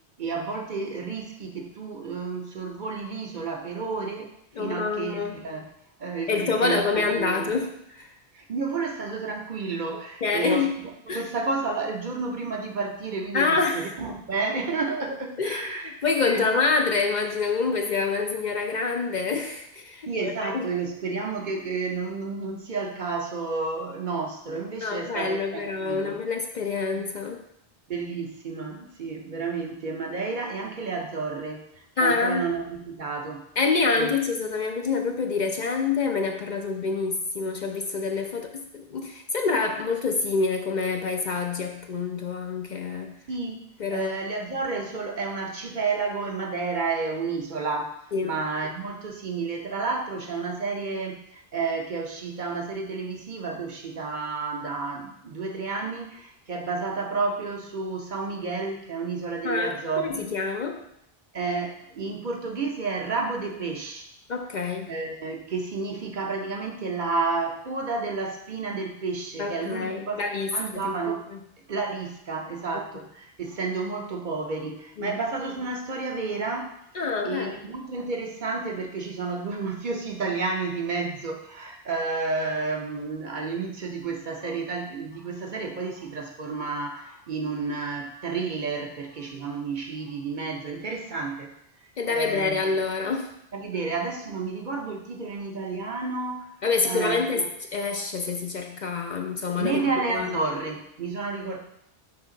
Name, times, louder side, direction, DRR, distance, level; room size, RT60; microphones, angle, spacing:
voice 1, 0.2-4.3 4.6-5.7 6.0-7.5 8.3-10.7 11.1-15.9 16.2-16.5 20.1-26.2 26.9-27.1 27.9-31.7 32.0-33.4 33.9-34.1 43.3-43.6 43.9-47.9 48.2-60.4 61.3-64.1 64.9-70.2 70.5-71.2 71.7-76.7 77.2-91.5 92.1-92.6 93.5-96.5 96.8-97.4 99.6-101.6, right 4 dB, 50° right, 2 dB, 0.9 m, -31 dB
voice 2, 4.5-5.4 6.3-8.1 10.2-10.7 11.1-11.2 13.3-13.8 15.4-20.7 24.8-27.4 32.0-32.5 33.6-43.1 43.8-44.1 48.1-48.4 59.4-60.8 64.3-64.9 69.4-71.4 75.0-75.2 76.9-77.6 92.0-93.3 96.6-97.4 97.7-99.8 100.1-100.4, left 4 dB, 55° left, 3 dB, 0.6 m, -27 dB
5.7 x 5.5 x 3.9 m, 0.76 s
omnidirectional pair, 1.0 m